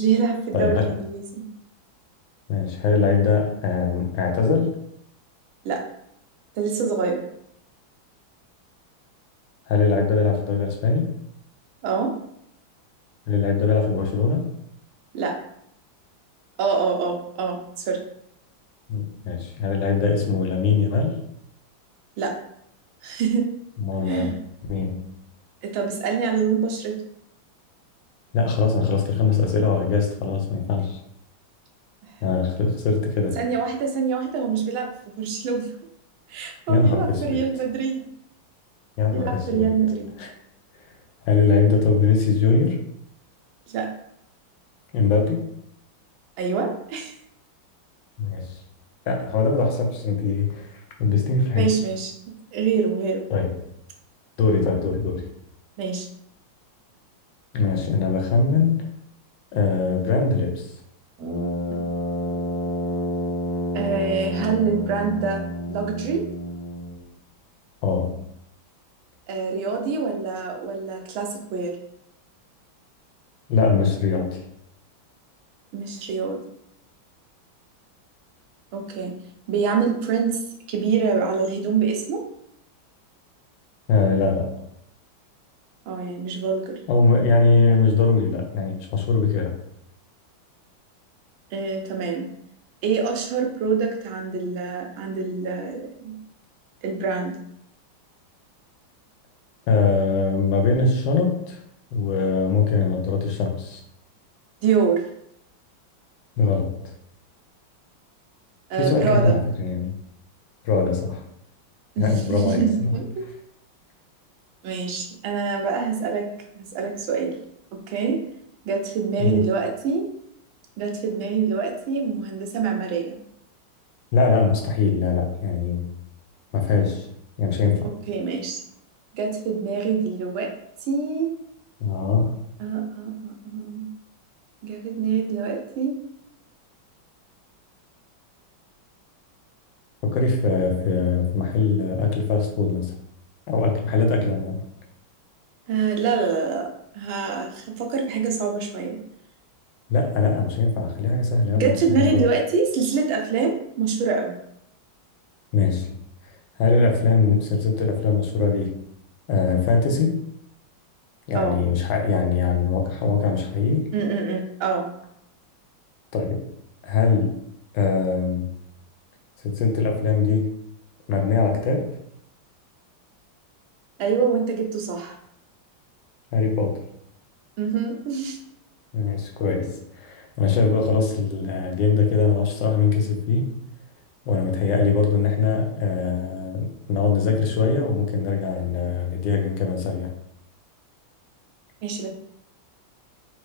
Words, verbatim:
جيرة في الدوري طيب الإنجليزي. ماشي، هل اللعيب ده آم، اعتزل؟ لا، ده لسه صغير. هل اللعيب ده بيلعب في الدوري الاسباني؟ اه. هل اللعيب ده بيلعب في برشلونة؟ لا. اه اه اه اه سوري. ماشي، هل اللعيب ده اسمه لامين يامال؟ لا. امال مين؟ طب اسألني عن لون بشرته. لا خلاص، انا خلصت الخمس اسئله واجازت خلاص، ما ينفعش. انا خسرت كده. ثانية واحدة ثانية واحدة، هو مش بيلعب في برشلونة، يا هو نهار بيلعب في ريال اسود، مدريد. يا نهار بيلعب في ريال اسود. مدريد. هل اللعيب ده طب فينيسيوس جونيور؟ لا. امبابي؟ ايوه. ماشي. لا هو ده ما حسبش، انت لبستيني في حاجه. ماشي ماشي، غيره غيره. طيب دوري، طيب دوري دوري ماشي. ماشي، انا بخمن آه براند لبس. آه هل البراند ده لوكجري؟ اه. آه رياضي ولا ولا كلاسيك وير؟ لا مش رياضي. مش رياضي. اوكي، بيعمل برينتس كبيرة على الهدوم باسمه؟ آه لا لا، اه يعني مش فولجر. او م- يعني مش ضروري، لا يعني مش مشهور بكده. آه، تمام. ايه اشهر برودكت عند ال عند ال البراند؟ آه ما بين الشنط وممكن نظارات الشمس. ديور. غلط. في آه سؤال كمان على برادا. فكرة يعني. برادا صح. يعني برافو عليك الصراحة. ماشي، انا بقى هسألك هسألك سؤال. اوكي، جت في دماغي مم. دلوقتي جت في دماغي دلوقتي مهندسة معمارية. لا لا مستحيل، لا لا يعني ما فيهاش، يعني مش هينفع. اوكي ماشي، جت في دماغي دلوقتي. اه آه آه آه آه. جت في دماغي دلوقتي. فكري في في في محل أكل فاست فود مثلا، أو أكل محلات أكل عموما. آه لا لا لا لا، هفكر في حاجة صعبة شوية. لا لا مش هينفع، خليها حاجة سهلة، يلا جت في استنى دماغي دور. دلوقتي سلسلة أفلام مشهورة أوي. ماشي، هل الأفلام سلسلة الأفلام المشهورة دي آه فانتسي؟ يعني اه. مش حقيقي، يعني يعني واقع واقع مش حقيقي. م- م- م. اه. طيب هل آم، سلسلة الأفلام دي مبنية على كتاب؟ أيوة، وأنت جبته صح. هاري بوتر. مهم. ماشي كويس. أنا شايف بقى خلاص الجيم ده كده معرفش صراحة مين كسب فيه، وأنا متهيألي برضو إن إحنا آه، نقعد نذاكر شوية وممكن نرجع ن- نديها جيم كمان سريع. ماشي.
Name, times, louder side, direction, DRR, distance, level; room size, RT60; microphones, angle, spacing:
voice 1, 0.0-1.4 5.6-5.8 6.5-7.2 11.8-12.2 15.1-15.4 16.6-18.0 22.2-22.3 23.0-23.5 24.1-24.4 25.6-27.0 33.4-34.9 35.2-35.7 36.3-38.0 39.1-40.1 43.7-43.9 46.4-47.1 51.5-52.1 52.5-53.3 55.8-56.1 63.7-66.3 69.3-71.8 75.7-76.4 78.7-79.1 79.5-80.4 80.7-82.2 85.9-86.8 91.5-92.3 92.8-96.2 96.8-97.4 104.6-105.1 108.7-109.4 112.0-113.2 114.6-116.3 116.5-117.3 117.7-118.2 118.6-120.1 120.8-123.2 127.8-128.6 129.1-130.5 130.9-131.3 132.6-133.9 134.6-136.0 145.7-149.0 151.5-154.4 161.3-161.6 163.9-164.9 174.0-175.2 177.6-178.4 191.8-192.1, right 5 dB, 85° right, 2 dB, 1.5 m, -25 dB
voice 2, 0.5-1.0 2.5-4.8 9.7-11.1 13.3-14.5 18.9-21.2 23.8-24.4 24.7-25.1 28.3-31.0 32.2-33.4 36.7-37.4 39.0-39.7 40.2-40.3 41.2-42.8 44.9-45.5 48.2-48.6 49.1-51.7 53.3-53.5 54.4-55.3 57.5-58.8 59.5-60.7 67.8-68.2 73.5-74.4 83.9-84.5 86.9-89.5 99.7-101.6 101.9-103.8 106.4-106.9 108.8-110.0 110.6-111.2 112.0-113.0 119.2-119.5 124.1-125.9 126.5-127.1 127.4-127.9 131.8-132.3 140.0-142.9 143.5-144.6 149.9-152.3 155.5-155.9 156.6-158.8 159.3-160.2 161.3-163.9 166.1-166.5 166.8-167.4 167.7-168.5 169.4-170.6 171.1-172.0 176.3-176.8 178.9-183.6 184.3-190.1, left 5 dB, 70° left, 2 dB, 1.3 m, -22 dB
Brass instrument, 61.2-67.1, equal, 60° right, 1.2 m, -29 dB
4.5 x 2.8 x 3.2 m, 0.73 s
omnidirectional pair, 2.2 m